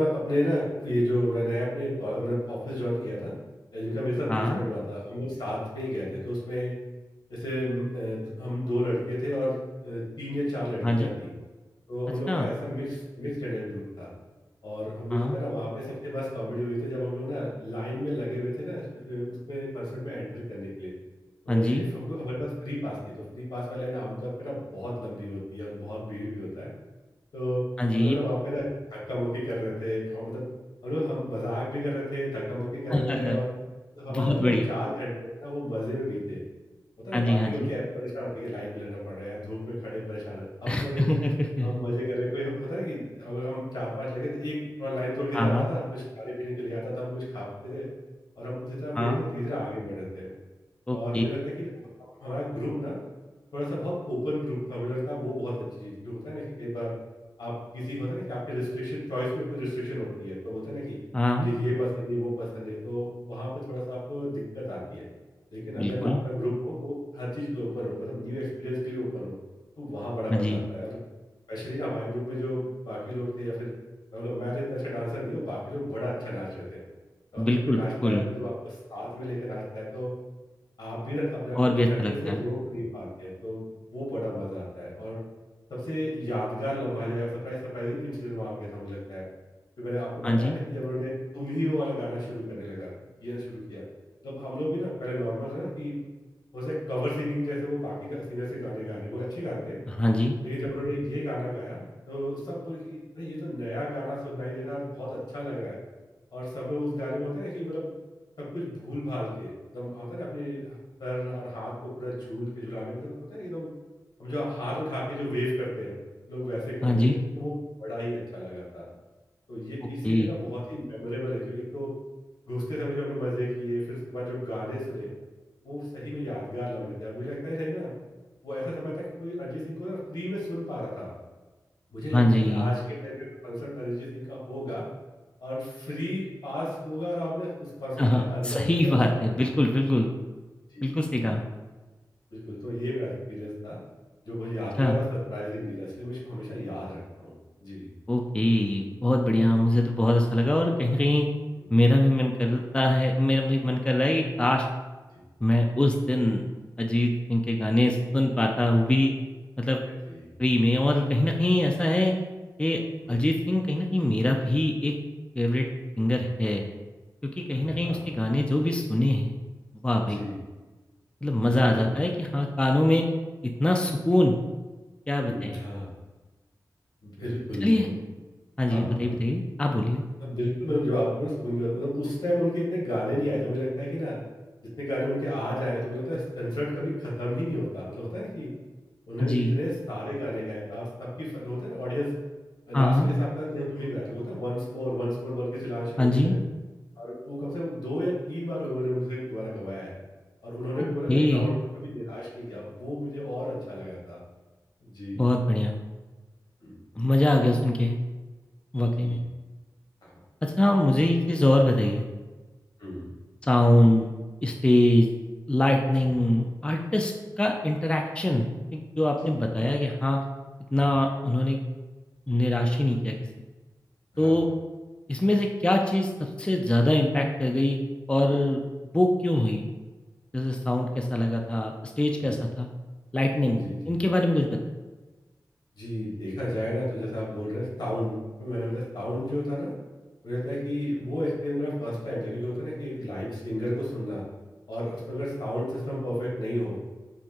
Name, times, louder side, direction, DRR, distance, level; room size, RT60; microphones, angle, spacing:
voice 1, 0.0-3.3 3.7-6.7 7.3-11.3 11.9-14.1 14.6-20.9 21.4-26.7 27.3-27.6 27.9-30.5 30.8-33.5 33.9-36.4 37.0-41.2 41.6-47.8 48.4-50.3 50.9-51.9 52.2-53.0 53.5-56.9 57.4-61.0 61.4-65.0 65.5-69.3 69.8-71.0 71.5-73.7 74.1-76.8 77.3-80.1 80.8-85.2 85.7-89.2 89.8-92.9 93.2-93.8 94.2-96.0 96.5-99.8 100.4-105.7 106.3-107.9 108.4-113.7 114.2-116.0 116.3-118.9 119.5-121.9 122.5-125.1 125.6-127.9 128.4-131.1 131.9-134.8 135.4-139.7 140.7-141.2 142.3-143.8 144.2-147.9 155.1-155.2 160.1-160.3 163.0-163.2 167.5-168.1 170.1-170.4 171.4-171.9 175.2-175.9 177.0-177.9 178.7-179.2 180.2-184.2 184.8-188.5 189.1-192.1 192.7-196.4 197.0-200.0 200.4-204.2 204.8-205.2 206.6-206.8 209.0-209.3 210.0-210.1 212.8-213.1 216.0-216.2 219.2-219.5 220.7-220.9 224.1-224.4 232.2-232.4 233.5-234.0 235.7-239.7 240.2-244.2 244.7-246.8, equal, 80° left, -5 dB, 1.4 m, -32 dB
voice 2, 4.3-4.6 10.8-11.1 12.3-12.5 15.1-15.4 21.5-21.9 27.8-28.1 32.9-33.4 34.1-34.7 37.1-37.7 40.7-41.8 45.3-45.7 49.0-49.2 50.9-51.2 61.1-61.5 65.8-66.2 70.3-70.6 77.4-78.3 81.6-82.4 90.2-90.6 100.0-100.3 116.8-117.2 120.0-120.3 132.1-132.7 138.0-140.1 140.8-141.4 144.8-145.0 148.1-151.3 151.7-154.7 155.4-156.4 156.8-159.1 159.6-159.8 160.4-162.1 162.6-162.8 163.1-164.9 165.4-165.6 166.0-166.6 167.4-169.3 169.8-170.2 171.2-173.1 173.6-174.3 175.1-175.5 177.6-177.9 178.6-180.0 189.2-189.5 192.7-193.1 196.0-196.3 200.8-201.4 205.1-205.8 207.0-207.9 208.7-209.2 210.4-212.1 213.4-214.1 214.4-215.1 215.5-220.2 220.7-221.6 222.3-223.2 224.2-224.5 225.1-226.1 226.4-227.8 228.1-228.6 228.9-229.7 230.3-232.7 233.1-234.6, left 1 dB, 15° left, 2 dB, 0.4 m, -23 dB
4.5 x 2.6 x 2.9 m, 1.2 s
wide cardioid pair, 60°, 7 cm